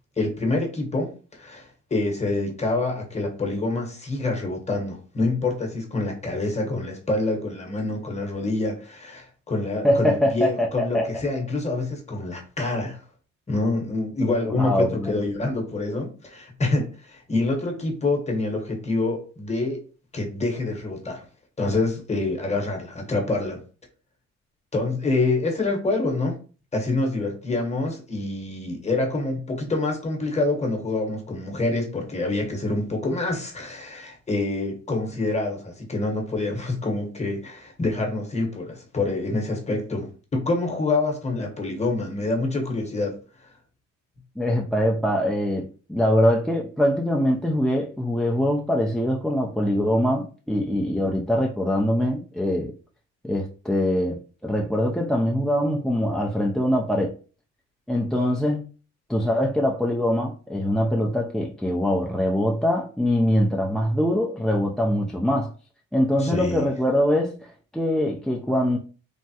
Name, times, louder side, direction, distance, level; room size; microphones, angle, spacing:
voice 1, 0.2-13.0 13.5-19.8 20.1-21.2 21.6-23.6 24.7-26.3 26.7-43.2 66.2-66.6, left 2 dB, 20° left, 1.0 m, -26 dB
voice 2, 9.8-11.1 14.4-15.2 44.4-52.7 53.2-57.2 57.9-58.7 59.1-65.5 65.9-68.8, equal, ahead, 0.3 m, -23 dB
3.5 x 2.0 x 2.7 m
cardioid pair, 90°, 30 cm